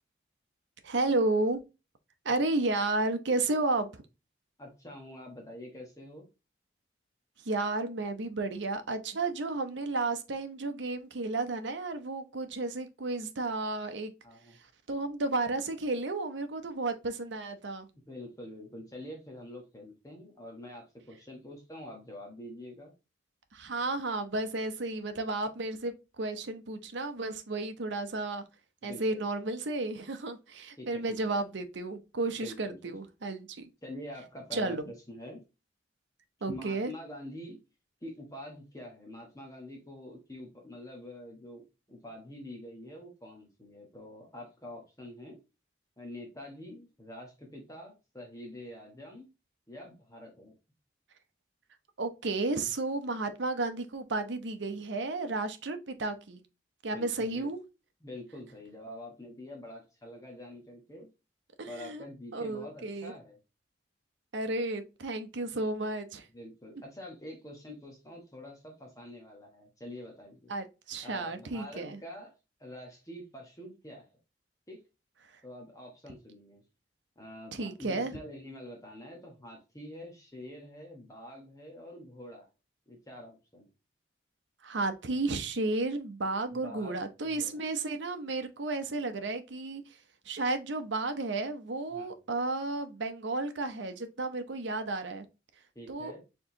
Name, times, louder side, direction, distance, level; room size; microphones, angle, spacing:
voice 1, 0.8-1.6 2.2-4.0 7.4-14.1 14.9-17.9 23.5-28.4 28.8-33.7 34.5-34.8 36.4-36.9 52.0-56.4 56.8-57.6 61.6-62.1 62.3-63.1 64.3-66.2 70.5-72.0 77.5-78.2 84.6-89.8 90.3-95.2 95.9-96.1, right 2 dB, 75° right, 0.8 m, -32 dB
voice 2, 4.6-6.3 14.2-14.6 18.1-22.9 28.8-29.3 30.8-31.4 32.3-32.9 33.8-35.4 36.5-37.6 38.0-41.6 41.9-45.4 46.0-49.3 49.7-50.5 56.9-57.5 58.0-61.1 61.6-63.4 66.3-70.5 71.0-72.3 72.6-74.1 74.7-74.8 75.4-76.6 77.2-82.5 82.9-83.7 86.5-87.0 87.2-87.6 91.9-92.2 95.7-96.2, left 1 dB, 15° left, 1.1 m, -46 dB
4.6 x 3.7 x 2.8 m
head